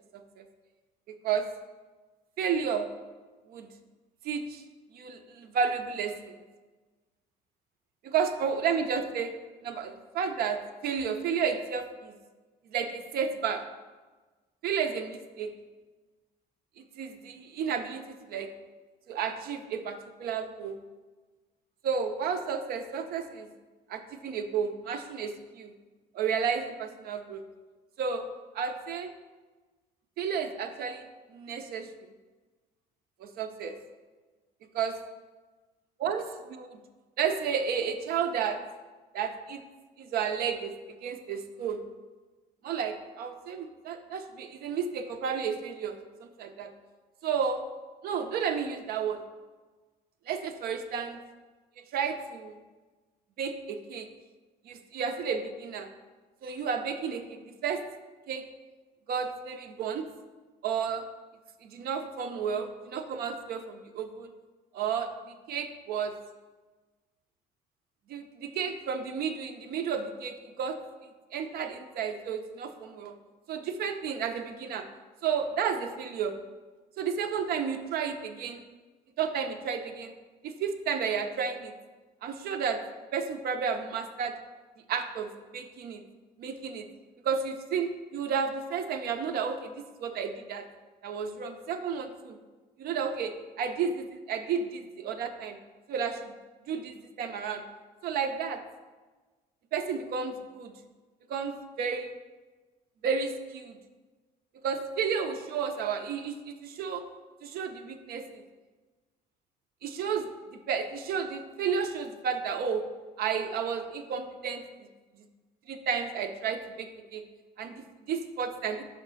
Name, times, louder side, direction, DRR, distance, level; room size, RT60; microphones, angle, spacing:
voice 1, 2.4-2.9 3.5-3.7 4.2-4.6 4.9-6.4 8.0-9.3 9.6-10.6 10.8-12.1 12.7-13.6 14.6-15.5 17.0-18.5 19.1-20.8 21.8-23.5 23.9-25.7 26.1-27.4 28.0-28.2 28.5-29.1 30.2-31.0 31.3-31.9 33.2-33.8 34.7-35.0 36.0-36.8 37.2-38.6 39.1-39.6 40.0-41.8 42.6-46.7 47.2-47.6 48.0-49.2 50.3-51.2 51.9-52.6 53.4-54.1 54.7-55.9 56.4-57.8 58.3-58.4 59.1-60.1 60.6-61.0 61.6-64.3 64.7-66.1 68.1-70.8 71.3-73.1 73.5-74.9 75.2-76.4 77.0-78.6 79.2-80.1 80.4-81.7 82.2-82.8 83.1-84.3 84.9-86.0 86.4-86.9 87.2-89.7 90.0-90.7 91.0-92.4 92.8-95.6 95.9-96.3 96.7-97.6 98.0-98.6 99.7-100.7 101.3-102.1 103.0-103.8 104.6-107.0 107.4-108.4 109.8-112.8 113.2-114.6 115.1-115.2 115.7-117.2 117.6-118.8, right 6 dB, 65° right, 6 dB, 0.5 m, -32 dB
5.8 x 3.1 x 5.4 m, 1.3 s
cardioid pair, 110°, 17 cm